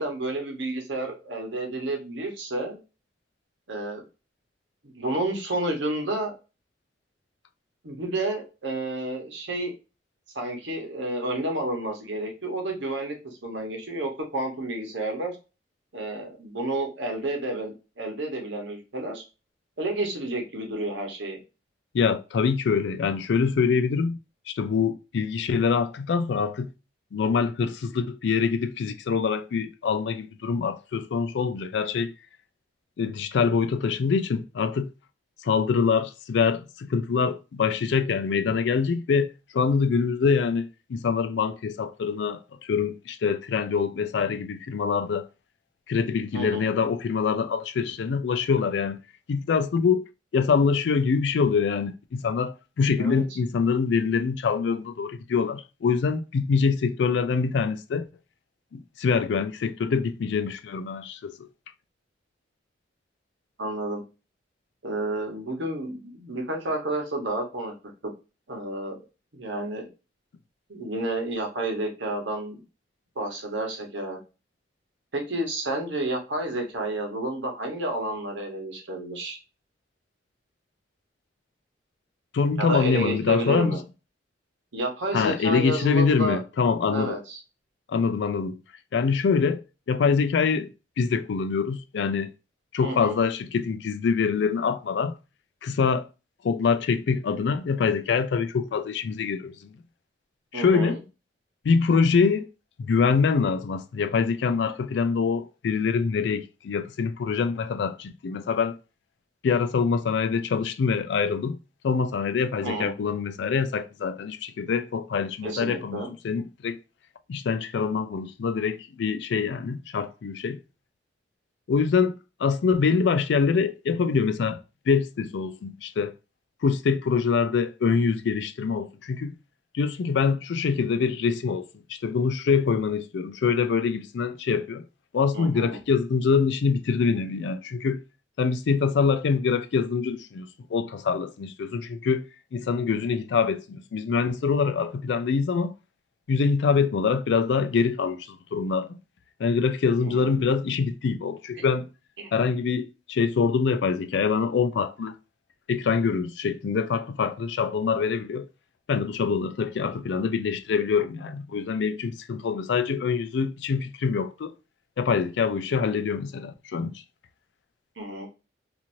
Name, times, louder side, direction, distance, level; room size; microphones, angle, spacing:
voice 1, 0.0-2.8 3.7-4.0 4.8-6.3 7.8-9.7 10.3-15.4 15.9-19.2 19.8-21.4 46.3-46.7 53.0-53.2 63.6-64.0 64.8-67.7 68.5-68.9 69.3-69.9 70.7-72.6 73.2-74.2 75.1-79.4 82.6-83.8 84.7-86.4 86.9-87.4 92.8-93.2 100.5-101.0 112.6-112.9 115.4-116.1 135.3-135.8 150.0-150.3 151.6-151.7 152.2-152.3 168.0-168.3, right 1 dB, 80° right, 1.0 m, -30 dB
voice 2, 21.9-24.2 24.5-26.7 27.1-32.1 33.0-34.9 35.4-45.3 45.9-49.0 49.3-50.1 50.3-58.1 58.7-61.5 82.3-83.8 85.1-87.2 87.9-88.6 88.9-89.6 89.9-90.7 91.0-92.3 92.7-95.2 95.6-96.1 96.4-99.7 100.5-101.0 101.6-102.5 102.8-108.8 109.4-111.6 111.8-116.8 117.3-120.6 121.7-124.6 124.9-126.1 126.6-129.3 129.7-134.8 135.1-138.0 138.4-140.5 140.7-142.3 142.5-145.7 146.3-149.0 149.4-151.9 152.3-155.1 155.7-158.5 158.9-164.5 165.0-167.0, left 5 dB, 70° left, 0.3 m, -25 dB
2.9 x 2.5 x 2.6 m
head